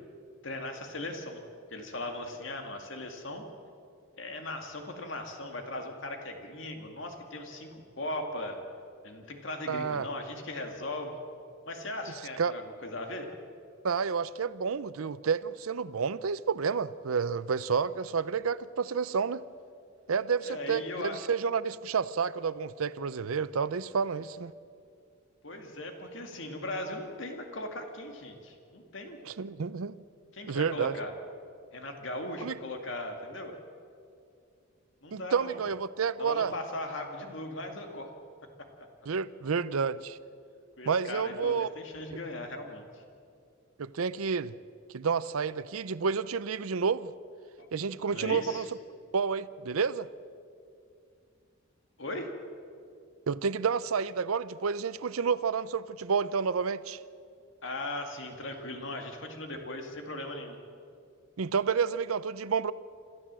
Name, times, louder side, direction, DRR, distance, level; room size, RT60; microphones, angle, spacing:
voice 1, 0.4-1.4 1.7-3.4 4.2-8.6 9.0-11.2 11.7-13.3 20.4-21.2 25.4-29.2 30.3-31.1 31.7-33.5 35.0-35.6 36.2-38.1 40.8-43.0 47.6-47.7 48.1-48.7 52.0-52.3 57.6-60.6, left 1 dB, 60° left, 4 dB, 2.1 m, -38 dB
voice 2, 9.7-10.1 12.4-12.5 13.8-19.4 20.1-24.5 29.2-29.9 30.5-30.9 32.4-32.6 35.1-36.5 39.1-40.2 40.9-41.7 43.8-44.6 44.9-47.1 47.7-48.7 49.1-50.1 53.3-57.0 61.4-62.7, right 5 dB, 90° right, 16 dB, 0.6 m, -30 dB
27.5 x 14.0 x 7.5 m, 2.4 s
head